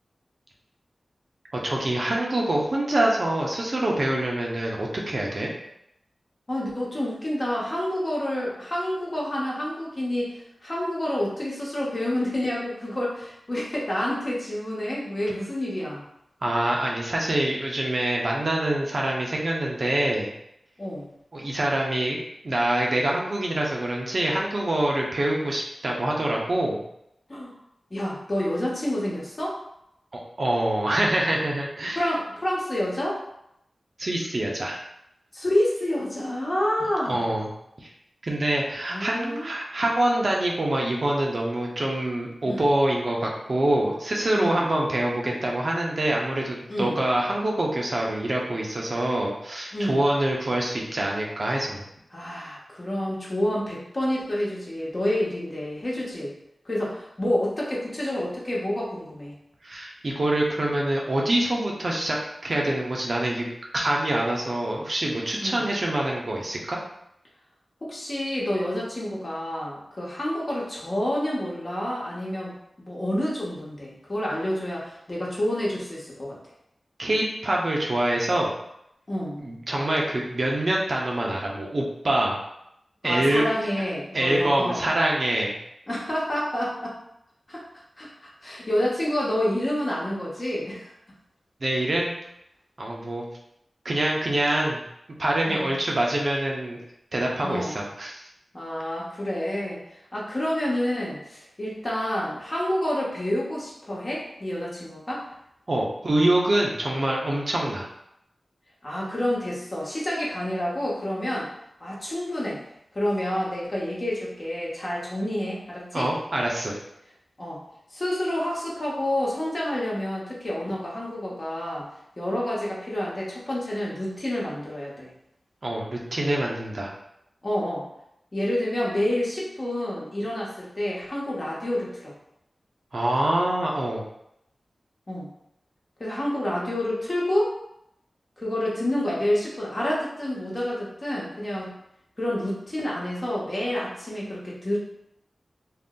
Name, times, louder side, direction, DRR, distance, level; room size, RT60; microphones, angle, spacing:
voice 1, 1.5-5.5 16.4-20.3 21.3-22.2 22.4-26.8 30.1-32.0 34.0-34.8 37.1-37.5 37.8-37.9 38.2-51.8 59.6-63.4 63.7-66.8 77.0-78.5 79.4-82.4 83.0-83.5 84.1-85.6 91.6-92.1 92.8-93.3 93.8-94.8 95.2-96.8 97.1-98.3 105.7-107.9 115.9-116.8 125.6-126.9 132.9-134.0, right 1 dB, 60° right, -2 dB, 0.6 m, -25 dB
voice 2, 6.5-16.0 20.8-21.1 27.3-27.5 27.9-29.6 31.9-33.2 35.3-37.2 38.9-39.5 42.4-42.7 44.3-44.7 46.7-47.0 49.7-50.0 52.1-56.3 56.6-59.3 65.4-65.6 67.8-76.4 79.1-79.4 83.0-84.8 85.9-86.9 87.5-87.6 88.0-90.9 95.4-95.7 97.4-97.8 98.5-105.2 108.8-111.5 111.8-112.6 112.9-116.1 117.4-117.6 117.9-121.9 122.2-125.1 127.4-127.8 128.3-132.1 135.1-135.3 136.0-137.5 138.4-141.7 142.2-144.8, left 1 dB, 40° left, -5 dB, 1.0 m, -28 dB
2.6 x 2.0 x 3.6 m, 0.79 s
cardioid pair, 45°, 0 cm